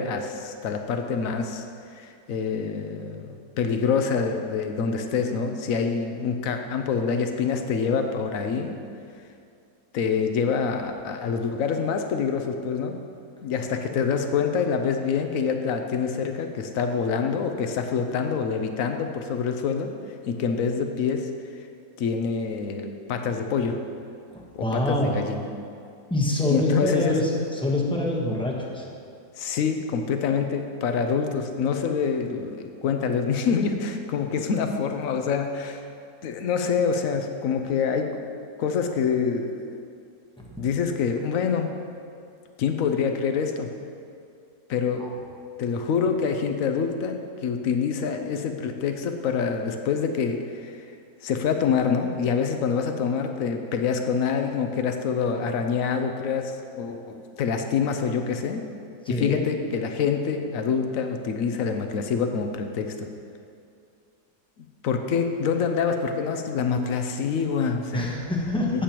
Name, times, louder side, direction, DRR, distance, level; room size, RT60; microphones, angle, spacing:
voice 1, 0.0-1.6 1.9-8.8 9.9-13.0 13.4-19.9 20.3-21.3 22.0-23.8 24.5-25.4 26.4-27.2 29.4-35.8 36.2-38.1 38.6-39.8 40.6-41.7 42.6-43.7 44.7-45.0 45.6-50.9 51.2-58.6 59.1-63.1 64.6-68.2 68.7-68.8, left 6 dB, 65° left, 5 dB, 0.9 m, -26 dB
voice 2, 24.3-25.1 26.1-28.8 40.4-40.6 45.0-45.1 59.0-59.4 67.9-68.8, left 1 dB, 5° left, -3 dB, 0.8 m, -26 dB
12.0 x 8.5 x 3.0 m, 2.4 s
omnidirectional pair, 1.9 m